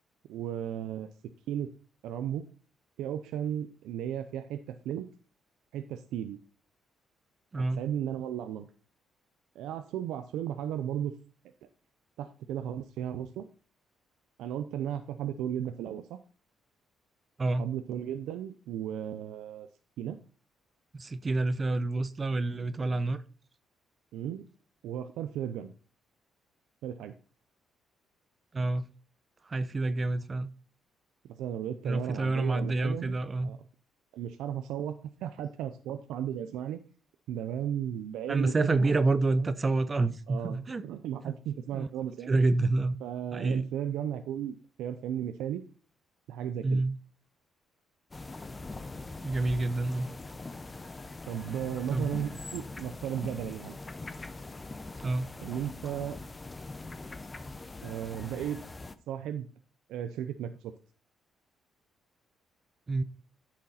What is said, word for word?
وسكينة رامبو. فيها اوبشن ان هي فيها حتة فلنت، حتة ستيل، اه. هتساعدني ان انا اولع نار. عصفور بعصفورين بحجر برضو. في تحت كده خالص فيها بوصلة. انا قلت انها هختار حبل طويل جدا في الاول، صح؟ اه. حبل طويل جدا وسكينة. السكينة اللي فيها البوصلة واللي بتولع النار. مم. واختار فلير جن ثالث حاجة. اه، هيفيدك جامد فعلا. مثلا لو لقيت لو في طيارة طيارة معدية ولا معدية حاجة، وكده، اه. آه، مش عارف اصوت حتى اصوات محدش هيسمعني. تمام، بعيني المسافة كده كبيرة خالص. برضو انت تصوت، اه. اه ما حدش يسمعني خالص كبيرة يعني. جدا، اه. حقيقي. فالفلير جن هيكون خيار فاهمني مثالي لحاجة زي كده. مم. جميل جدا، اه. طب طب، مثلا نفترض جدلا يعني اه. ان انت آه، بقيت صاحب آه، شركة مايكروسوفت. مم.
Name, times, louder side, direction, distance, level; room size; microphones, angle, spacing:
voice 1, 0.3-1.1 1.5-1.7 2.0-2.4 3.0-5.1 5.7-6.4 7.6-8.7 9.5-11.1 12.2-13.5 14.4-16.2 17.6-19.7 20.0-20.2 24.1-24.4 24.8-25.7 26.8-27.1 31.3-33.1 33.4-33.6 34.1-36.8 37.3-39.0 39.3-39.5 40.3-42.4 43.0-45.6 46.3-46.8 51.3-53.8 55.4-56.2 57.8-58.6 59.1-59.5 59.9-60.7, right 10 dB, 90° right, 0.6 m, -35 dB
voice 2, 17.4-17.7 20.9-23.2 28.5-28.9 29.5-30.5 31.8-33.5 38.3-40.8 41.2-41.3 41.7-41.9 42.3-43.0 43.3-43.7 46.6-46.9 49.2-50.1 51.9-52.1 55.0-55.3 62.9-63.0, right 2 dB, 30° right, 0.6 m, -28 dB
sound 1, 48.1-58.9, left 3 dB, 25° left, 0.7 m, -42 dB
9.9 x 6.3 x 4.1 m
cardioid pair, 90°, 0 cm